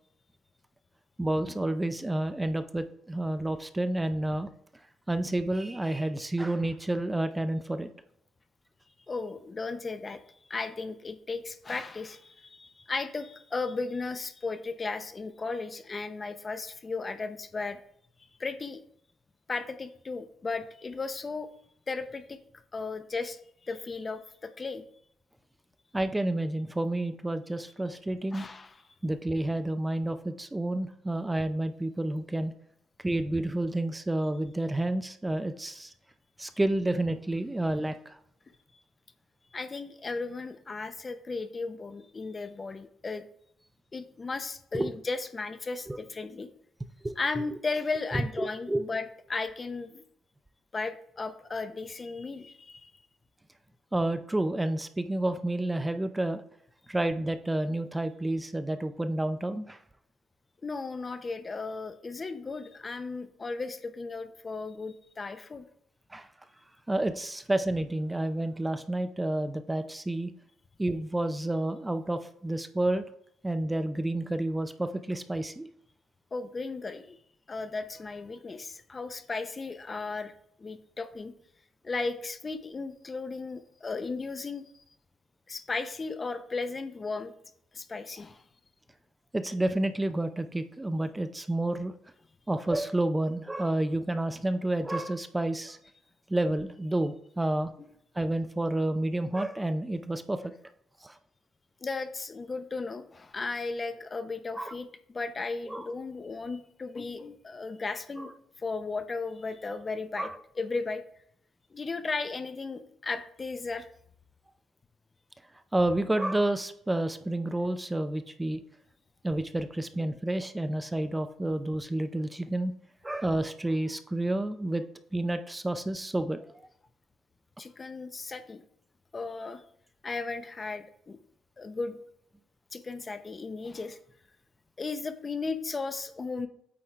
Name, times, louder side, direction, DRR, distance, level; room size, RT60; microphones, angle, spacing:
voice 1, 1.2-4.5 5.1-7.9 25.9-28.5 29.0-32.5 33.0-35.9 36.4-38.2 44.7-44.9 45.9-46.0 47.0-47.2 48.1-48.8 53.9-56.4 56.9-59.8 66.1-66.3 66.9-70.3 70.8-73.1 73.4-75.7 89.3-91.9 92.5-95.8 96.3-97.7 98.1-100.5 101.0-101.2 104.6-104.7 105.6-105.9 108.2-108.3 110.2-110.4 115.7-118.6 119.2-122.7 123.0-124.8 125.1-126.5, right 1 dB, 15° right, 9 dB, 0.5 m, -30 dB
voice 2, 9.1-10.2 10.5-17.8 18.4-18.8 19.5-21.5 21.9-22.4 22.7-24.8 28.3-28.7 38.7-38.8 39.5-43.2 43.9-46.5 47.2-49.0 49.3-50.0 50.7-52.9 60.6-65.6 76.3-77.2 77.5-80.3 80.6-81.3 81.8-84.8 85.5-87.3 87.7-88.4 101.8-108.3 108.6-110.3 110.6-111.0 111.7-113.9 127.6-128.6 129.1-129.6 130.0-131.2 131.6-132.0 132.7-134.0 134.8-136.5, left 4 dB, 30° left, 10 dB, 0.7 m, -35 dB
8.5 x 3.7 x 4.5 m, 0.70 s
cardioid pair, 90°, 0 cm